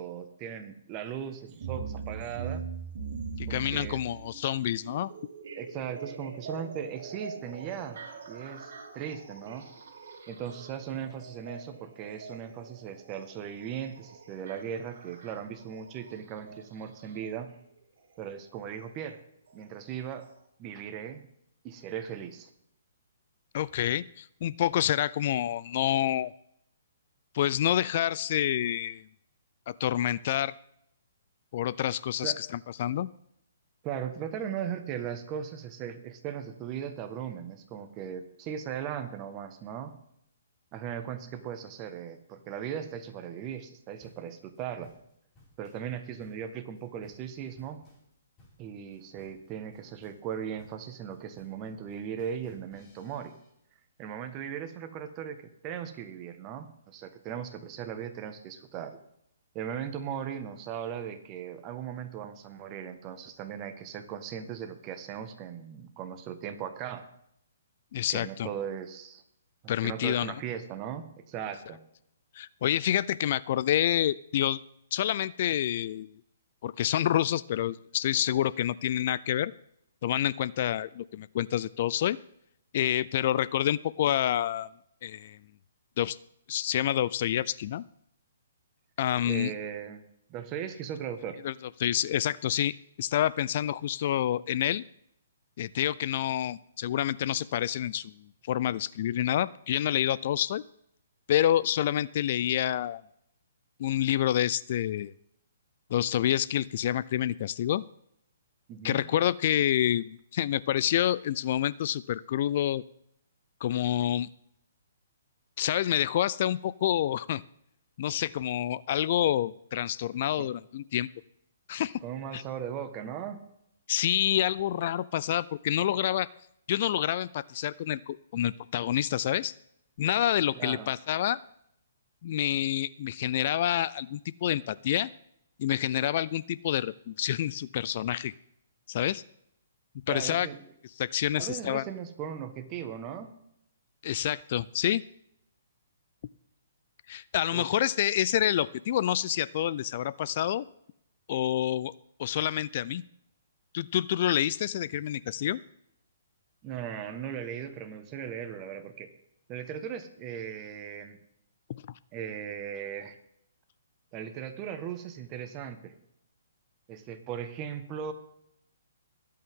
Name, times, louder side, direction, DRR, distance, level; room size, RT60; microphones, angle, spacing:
voice 1, 0.0-2.6 3.5-4.0 5.5-9.7 10.3-17.5 18.2-19.2 19.5-20.3 20.6-21.3 21.6-22.5 32.2-32.3 33.8-40.0 40.7-44.9 45.6-47.8 48.6-53.3 54.0-59.0 59.5-67.1 68.1-69.2 69.6-71.8 89.2-90.0 90.3-91.4 108.7-109.0 120.4-120.5 122.0-123.4 130.5-130.9 140.1-140.6 141.3-143.3 147.5-147.7 156.6-159.1 159.5-161.2 162.1-163.2 164.1-165.9 166.9-168.1, right 8 dB, 25° right, 7 dB, 1.5 m, -38 dB
sound 1, 1.5-17.4 18.6-18.7 19.5-19.6 20.2-20.3, right 5 dB, 60° right, 3.1 m, -42 dB
voice 2, 3.4-5.1 23.5-26.3 27.3-29.0 29.7-30.5 31.5-32.5 32.8-33.1 67.9-68.5 69.7-70.3 72.3-74.6 74.9-76.1 76.6-79.5 80.0-82.2 82.7-84.7 85.0-85.4 86.0-86.2 86.5-87.8 89.0-89.5 91.4-91.5 91.8-94.8 95.6-98.1 98.4-100.6 101.3-103.0 103.8-105.1 105.9-107.8 108.8-112.8 113.6-114.3 115.6-117.4 118.0-121.1 121.7-122.0 122.3-122.4 123.9-126.3 126.7-129.5 130.0-131.4 132.2-135.1 135.6-138.3 138.9-139.2 140.1-140.5 141.0-141.8 144.0-145.0 147.1-150.6 151.3-151.9 152.2-153.0 153.7-155.6 161.7-161.8, left 11 dB, 45° left, 19 dB, 0.4 m, -28 dB
sound 2, 44.0-53.5, left 1 dB, 15° left, 5.4 m, -61 dB
21.5 x 8.5 x 3.7 m, 0.74 s
hypercardioid pair, 155°, 0 cm